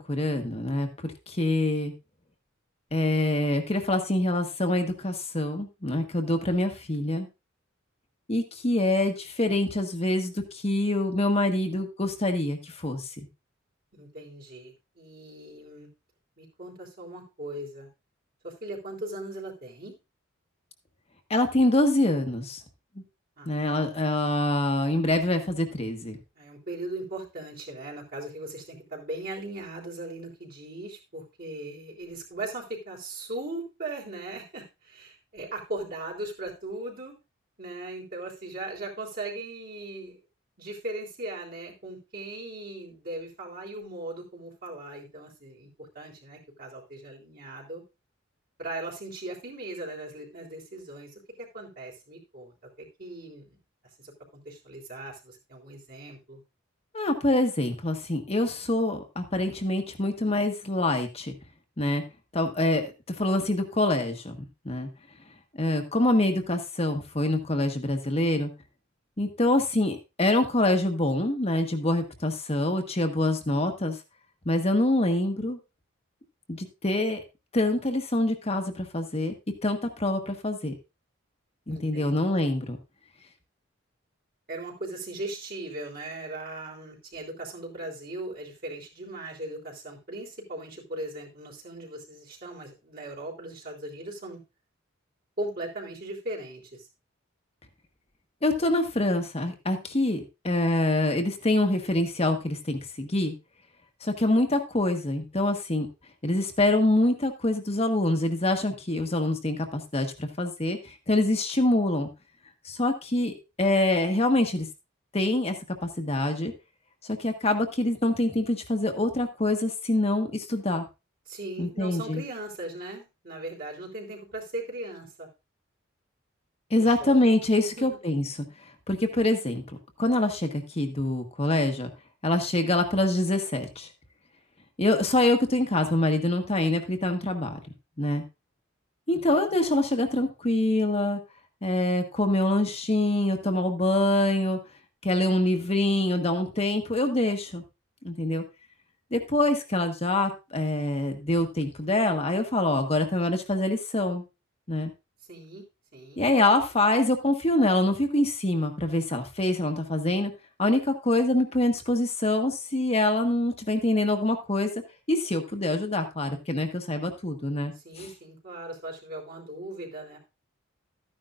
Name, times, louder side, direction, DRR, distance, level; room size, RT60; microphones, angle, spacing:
voice 1, 0.0-1.9 2.9-7.3 8.3-13.0 21.3-22.6 23.5-26.2 56.9-61.3 61.8-62.0 62.3-64.4 64.6-64.9 65.6-68.5 69.2-74.0 74.4-75.6 76.5-77.2 77.5-79.3 79.6-80.7 81.7-82.8 98.4-103.3 104.0-105.9 106.2-112.1 112.6-114.7 115.1-115.5 115.8-116.5 117.1-120.8 121.6-122.2 126.7-128.2 128.9-129.6 130.0-131.9 132.2-133.9 134.8-137.6 138.0-138.2 139.1-141.2 141.6-144.6 145.0-147.6 148.0-148.4 149.1-154.2 154.7-154.9 156.2-160.3 160.6-164.7 165.1-167.7, left 1 dB, 30° left, 5 dB, 1.3 m, -25 dB
voice 2, 13.9-15.9 16.4-17.9 18.4-19.9 23.4-23.5 26.4-37.1 37.6-40.2 40.6-47.8 48.6-53.6 54.0-54.1 54.5-56.4 81.7-82.2 84.5-94.4 95.4-96.9 121.3-125.3 126.8-127.3 127.6-128.0 139.1-139.5 155.3-155.6 155.9-156.2 167.7-170.2, right 2 dB, 50° right, -3 dB, 3.5 m, -38 dB
13.0 x 10.0 x 2.5 m, 0.27 s
head